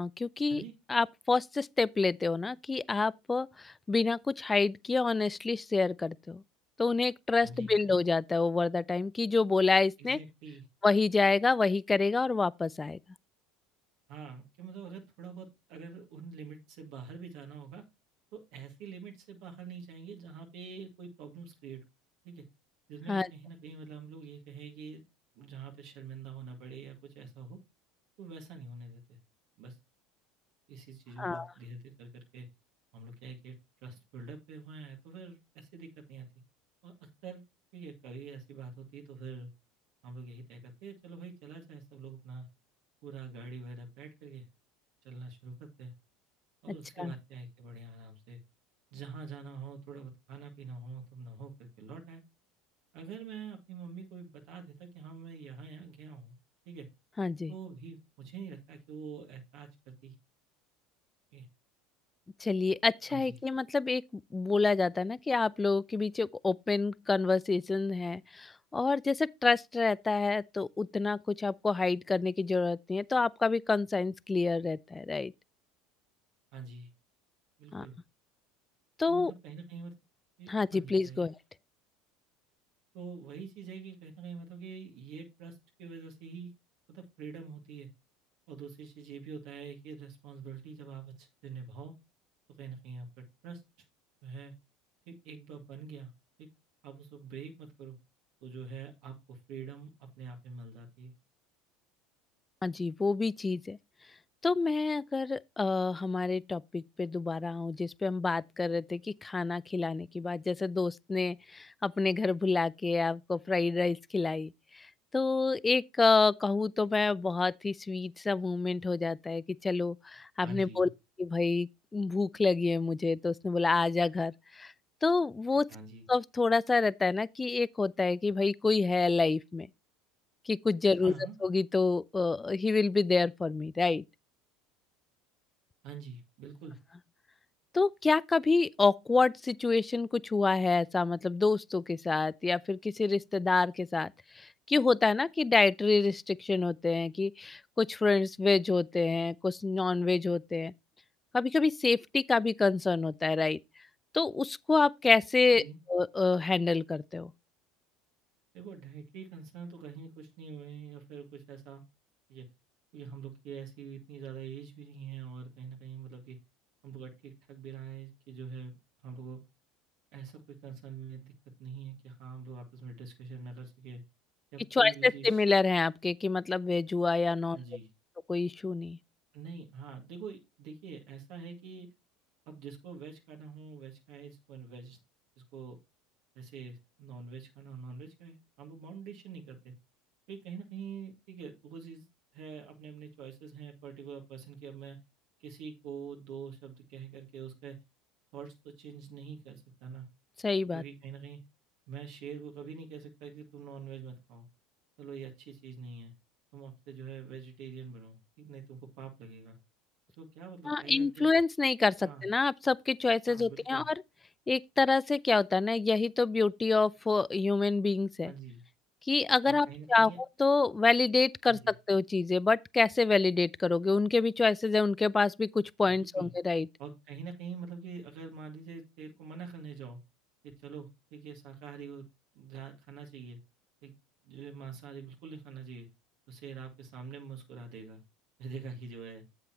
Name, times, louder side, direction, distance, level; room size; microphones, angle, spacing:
voice 1, 0.0-0.6 0.9-6.4 6.8-10.2 10.8-13.0 23.1-23.3 31.2-31.5 47.0-47.1 57.2-57.5 62.4-75.3 77.7-77.9 79.0-79.3 80.5-81.3 102.6-103.8 104.4-114.5 115.1-120.9 121.2-124.7 125.0-125.7 126.1-129.7 130.5-131.1 131.4-134.0 137.7-144.1 144.4-150.7 151.3-153.6 154.1-155.6 155.9-157.3 174.8-177.6 178.3-179.0 200.4-200.8 210.7-213.9 214.5-218.3 219.1-220.1 220.4-221.6 221.9-226.7, left 4 dB, 20° left, 0.4 m, -28 dB
voice 2, 7.4-7.8 10.0-10.7 14.1-17.8 18.3-21.8 22.2-22.4 22.9-25.0 25.3-27.6 28.2-29.2 29.6-29.8 30.7-32.5 32.9-33.6 33.8-36.3 36.8-37.4 37.7-39.5 40.0-42.5 43.0-44.4 45.0-45.9 46.6-48.4 48.9-52.2 52.9-56.4 56.7-56.9 57.5-60.1 61.3-61.5 63.1-63.4 76.5-76.9 77.6-78.0 79.1-79.9 80.4-81.3 82.9-86.5 86.9-87.9 88.5-91.9 92.6-93.6 94.2-94.5 95.1-96.1 96.4-96.5 96.8-98.0 98.4-101.1 120.4-120.9 125.7-126.1 131.0-131.4 135.8-136.8 155.5-155.8 158.5-161.8 162.3-162.5 162.9-166.4 166.8-168.8 169.0-169.4 170.1-171.3 171.6-174.0 174.5-175.4 177.5-177.9 179.3-181.9 182.5-185.0 185.4-185.8 186.4-189.7 190.3-192.1 192.3-195.0 195.4-197.8 198.3-200.1 200.7-201.4 201.9-204.5 205.0-206.1 206.5-209.6 210.2-211.3 212.0-212.3 213.3-213.9 218.2-218.6 219.4-220.2 221.4-221.7 225.8-226.3 226.8-230.0 230.4-232.1 232.3-233.4 233.8-233.9 234.2-235.9 236.3-238.0 238.4-239.2, right 5 dB, 65° right, 2.1 m, -45 dB
8.8 x 7.5 x 2.9 m
hypercardioid pair, 90°, 0 cm